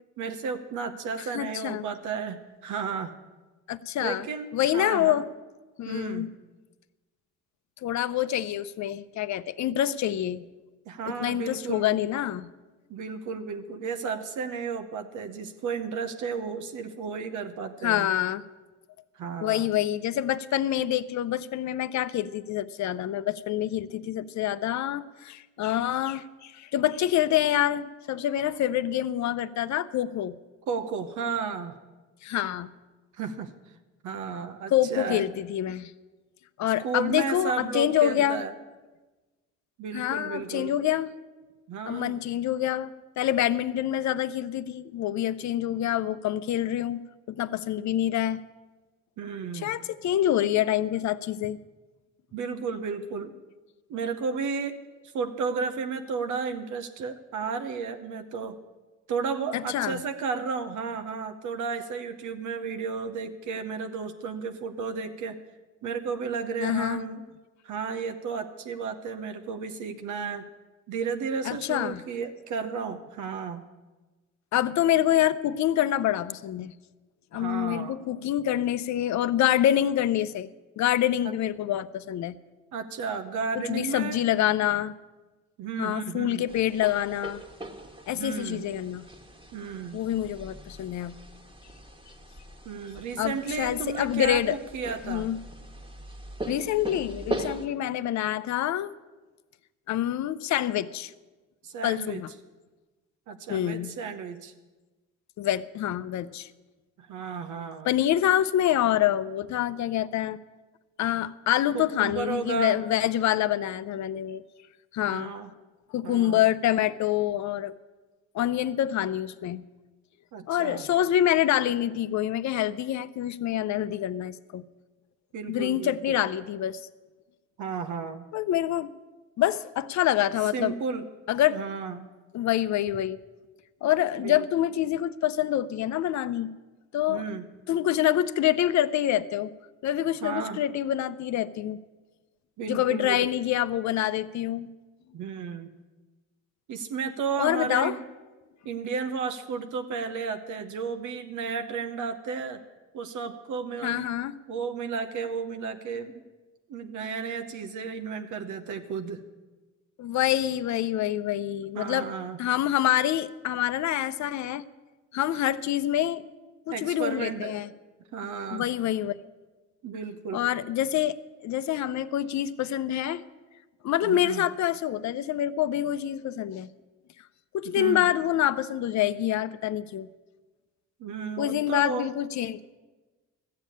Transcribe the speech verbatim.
मेरे से उतना अच्छा सा नहीं अच्छा हो पाता है। हाँ, अच्छा, लेकिन वही ना हाँ वो। हाँ। हम्म। हम्म। थोड़ा वो चाहिए उसमें, क्या कहते हैं, इंटरेस्ट चाहिए। उतना हाँ इंटरेस्ट बिल्कुल। होगा नहीं ना। बिल्कुल बिल्कुल, ये सबसे नहीं हो पाता है, जिसको इंटरेस्ट है वो सिर्फ वो ही कर पाते हैं। हाँ, वही हाँ। वही, जैसे बचपन में देख लो, बचपन में मैं क्या खेलती थी सबसे ज्यादा, मैं बचपन में खेलती थी सबसे ज्यादा आ, जो बच्चे खेलते हैं यार, सबसे मेरा फेवरेट गेम हुआ करता था खो खो। खो खो, हाँ। हाँ, हाँ खो खो अच्छा है। खेलती थी मैं। और स्कूल अब में देखो, सब अब लोग चेंज हो गया। खेलता है। बिल्कुल हाँ, अब बिल्कुल। चेंज हो गया। अब मन हाँ। चेंज हो गया। पहले बैडमिंटन में ज्यादा खेलती थी, वो भी अब चेंज हो गया, वो कम खेल रही हूँ। उतना पसंद भी नहीं रहा है। हम्म। शायद से चेंज हो रही है टाइम के साथ चीजें। बिल्कुल बिल्कुल। मेरे को भी फोटोग्राफी में थोड़ा इंटरेस्ट आ रही है, मैं तो थोड़ा वो अच्छा। अच्छे से कर रहा हूँ। हाँ हाँ, थोड़ा ऐसा यूट्यूब में वीडियो देख के, मेरे दोस्तों के फोटो देख के मेरे को भी लग रहा हाँ है, हाँ। हाँ हाँ, ये तो अच्छी बात है, मेरे को भी सीखना है। धीरे धीरे से अच्छा, शुरू किए कर रहा हूँ। हाँ अब तो मेरे को यार कुकिंग करना बड़ा पसंद है। अब मेरे को हाँ। कुकिंग करने से और गार्डनिंग करने से, गार्डनिंग भी मेरे को बहुत पसंद है। अच्छा, कुछ भी गार्डनिंग में। सब्जी लगाना, हम्म हाँ हम्म फूल के हम्म पेड़ लगाना, ऐसी ऐसी हम्म चीजें करना, वो भी हम्म मुझे बहुत पसंद है अब। हम्म अब रिसेंटली शायद से तुमने क्या अपग्रेड। कुक किया था? रिसेंटली रिसेंटली मैंने बनाया था um सैंडविच, कल सुबह। सैंडविच। अच्छा, वेज हम्म। सैंडविच। वेज, हाँ वेज। हाँ हाँ। पनीर था उसमें, और वो था, क्या कहते हैं, आ, आलू तो था नहीं, कुकुम्बर क्योंकि होगा। वे, वेज वाला बनाया था मैंने वो। हाँ, हाँ कुकुम्बर, हाँ। टमाटो और ऑनियन तो था नहीं उसमें। अच्छा। और सॉस भी मैंने डाली नहीं थी कोई, मैं क्या हेल्दी है क्यों इसमें अनहेल्दी करना इसको। बिल्कुल ग्रीन चटनी बिल्कुल। डाली थी बस। हाँ हाँ। बस मेरे को बस अच्छा लगा था, सिंपल। मतलब अगर, हाँ। वही वही वही। और जब बिल तुम्हें चीजें कुछ पसंद होती है ना बनानी, तो हम्म। तुम कुछ ना कुछ क्रिएटिव करते ही रहते हो। मैं भी कुछ ना कुछ हाँ क्रिएटिव बनाती ही रहती हूँ। जो कभी बिल्कुल ट्राई नहीं बिल्कुल। किया वो बना देती हूँ। हम्म। इसमें तो और हमारे बताओ। इंडियन फास्ट फूड तो पहले आते हैं, जो भी नया ट्रेंड आते हैं वो सबको मिल हाँ हाँ। वो मिला के वो मिला के नया नया चीजें इन्वेंट कर देते हैं खुद। वही वही वही वही, हाँ मतलब हाँ। हम हमारी हमारा ना ऐसा है, हम हर चीज में कुछ भी ढूंढ एक्सपेरिमेंट। लेते हैं। वही हाँ वही वही। बिल्कुल। और जैसे जैसे हमें कोई चीज पसंद है, मतलब मेरे हम्म साथ तो ऐसे होता है, जैसे मेरे को अभी कोई चीज पसंद है, कुछ दिन बाद हम्म वो नापसंद हो जाएगी यार, पता नहीं क्यों। हम्म कुछ वो दिन तो बाद बिल्कुल चेंज।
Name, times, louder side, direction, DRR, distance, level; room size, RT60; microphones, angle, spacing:
voice 1, 0.2-3.2 4.0-5.2 5.8-6.3 10.9-11.9 12.9-18.1 19.1-19.7 30.7-31.8 33.1-33.5 34.0-35.2 36.8-38.5 39.8-40.8 41.7-42.2 47.9-48.0 49.2-49.7 52.3-53.3 53.9-54.8 55.0-58.6 59.1-65.4 65.8-67.2 67.6-70.5 70.9-73.6 77.3-78.0 81.2-81.4 82.7-84.2 85.6-86.5 88.1-88.7 89.5-90.0 92.6-95.3 101.6-102.2 103.3-104.5 107.0-107.9 111.7-112.8 115.1-115.5 116.0-116.5 120.3-120.9 125.3-126.2 127.6-128.3 130.5-131.0 131.5-132.1 134.2-134.4 137.1-137.5 140.2-140.6 142.6-143.3 145.1-145.7 146.7-148.0 148.6-152.6 152.9-154.1 154.5-156.2 156.7-159.2 161.7-162.4 166.7-167.5 168.1-168.7 169.8-170.4 174.0-174.5 177.6-178.1 181.0-182.1, right 5 dB, 75° right, 7 dB, 0.9 m, -33 dB
voice 2, 1.3-1.8 3.7-4.3 4.5-5.2 5.8-6.3 7.8-10.4 11.0-12.5 17.8-18.4 19.4-30.4 32.2-32.7 34.7-35.9 36.6-38.4 39.9-41.1 41.9-42.9 43.2-47.0 47.3-48.4 49.5-51.6 59.5-60.0 66.6-67.0 71.4-72.0 74.5-76.7 77.3-80.5 80.8-82.4 83.7-84.9 85.8-87.4 88.1-89.0 89.9-91.2 93.2-94.6 95.0-95.4 96.5-98.9 99.9-101.1 101.8-102.3 103.5-103.9 105.4-106.5 107.8-110.4 111.0-114.4 114.9-115.3 115.9-117.7 118.3-119.6 120.5-124.6 125.5-126.8 128.3-128.9 129.4-130.7 131.3-131.6 132.3-133.2 133.8-136.5 136.9-137.2 137.7-139.5 139.8-141.8 142.7-144.7 147.4-148.0 153.8-154.3 160.0-162.1 162.4-164.6 165.1-166.2 166.7-167.7 168.5-169.1 170.3-171.2 171.4-173.2 173.8-176.7 177.5-180.1 181.4-182.6, left 12 dB, 65° left, 14 dB, 0.6 m, -26 dB
sound 1, 86.5-97.7, right 1 dB, 15° right, 1.5 m, -40 dB
14.5 x 7.4 x 8.4 m, 1.2 s
cardioid pair, 90°, 30 cm